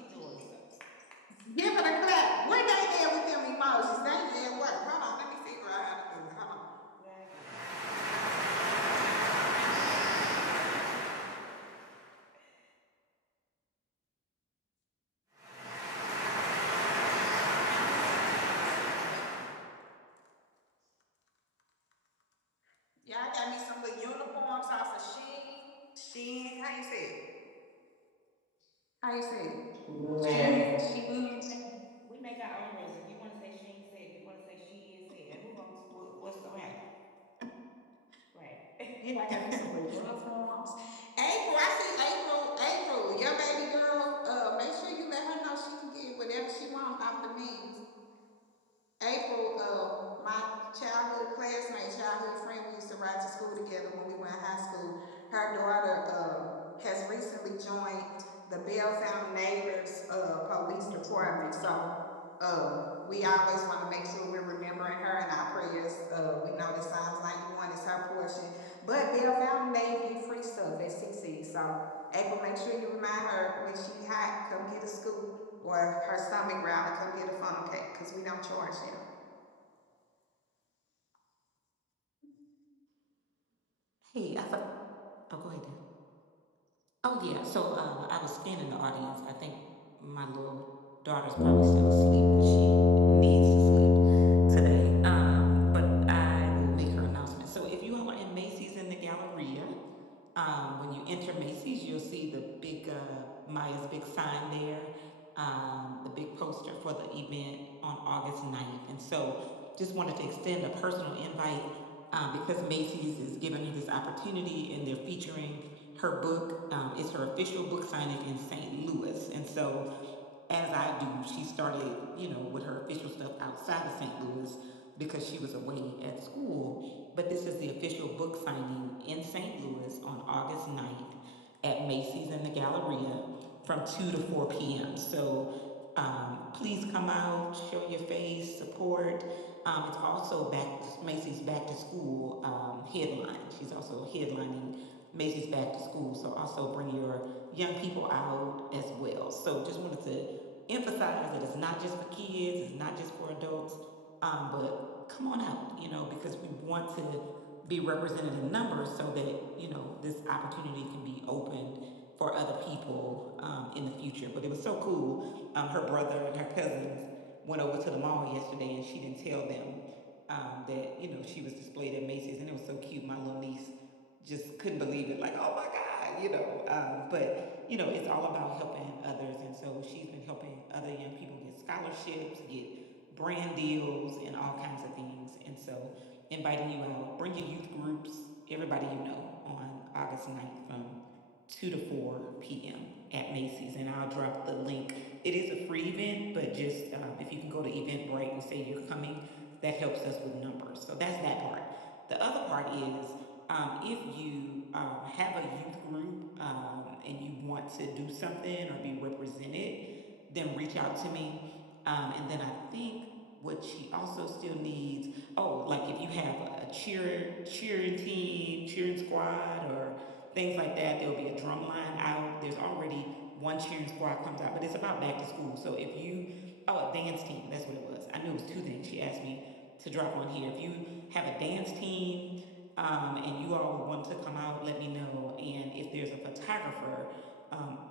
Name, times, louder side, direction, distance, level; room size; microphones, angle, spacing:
voice 1, 0.0-0.9 1.5-1.6 4.7-5.0 7.0-7.6 8.3-12.6 31.4-31.6 32.1-36.7 38.3-38.9, equal, 5° left, 1.1 m, -48 dB
voice 2, 1.5-6.6 9.0-9.1 18.1-18.2 18.5-19.3 23.0-27.1 29.0-29.6 30.3-31.6 39.0-47.7 49.0-50.5 50.7-56.5 56.8-58.0 58.5-61.9 62.4-71.7 72.1-75.3 75.6-79.0 82.2-82.4, left 2 dB, 75° left, 1.0 m, -34 dB
voice 3, 7.2-11.4 15.4-19.6 29.9-30.6, equal, 20° right, 2.2 m, -31 dB
voice 4, 39.3-40.0 84.1-84.5 85.3-85.8 87.0-89.6 90.0-90.6 91.0-92.8 93.1-99.8 100.4-105.1 105.4-109.5 109.8-111.6 112.1-115.6 115.9-120.2 120.5-135.7 136.0-150.3 150.7-153.8 154.2-154.7 155.1-157.2 157.6-161.9 162.2-167.0 167.4-169.8 170.3-173.7 174.2-182.7 183.1-188.2 188.5-191.0 191.5-210.0 210.3-211.6 211.8-213.0 213.4-223.1 223.4-229.5 229.8-232.5 232.8-237.8, right 2 dB, 70° right, 0.8 m, -36 dB
Brass instrument, 91.4-97.3, left 3 dB, 35° left, 0.4 m, -23 dB
10.5 x 5.6 x 4.8 m
head